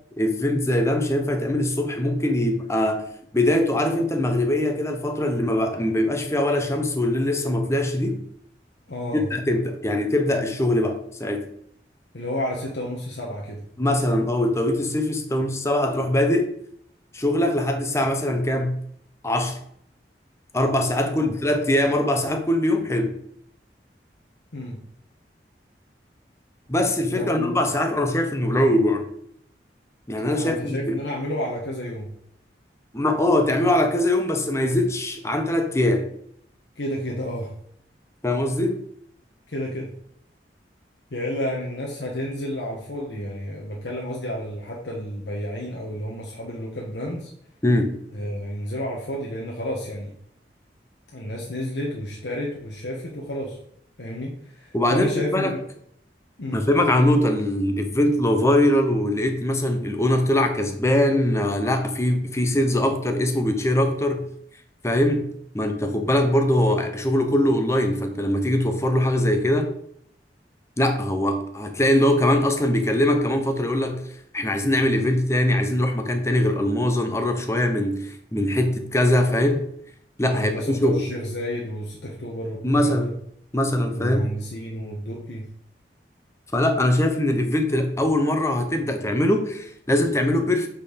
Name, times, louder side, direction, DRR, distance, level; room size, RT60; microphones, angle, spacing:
voice 1, 0.2-3.1 3.3-8.2 9.1-11.4 13.8-16.5 17.1-18.7 19.2-19.6 20.5-23.1 26.7-29.1 30.1-31.0 32.9-36.1 38.2-38.8 47.6-47.9 54.7-55.5 56.5-64.2 64.8-65.3 65.5-69.7 70.8-74.0 74.3-79.6 80.2-81.1 82.6-83.1 83.5-84.2 86.5-90.7, left 1 dB, 15° left, 5 dB, 0.9 m, -22 dB
voice 2, 8.9-9.3 12.1-13.6 21.0-21.3 24.5-24.8 27.1-27.5 30.3-32.1 36.7-37.5 39.5-39.9 41.1-47.3 48.1-50.1 51.1-53.6 54.0-55.6 56.4-56.7 56.9-57.0 80.2-83.1 83.9-85.5, equal, 80° left, -2 dB, 1.3 m, -31 dB
8.0 x 4.5 x 5.1 m, 0.69 s
head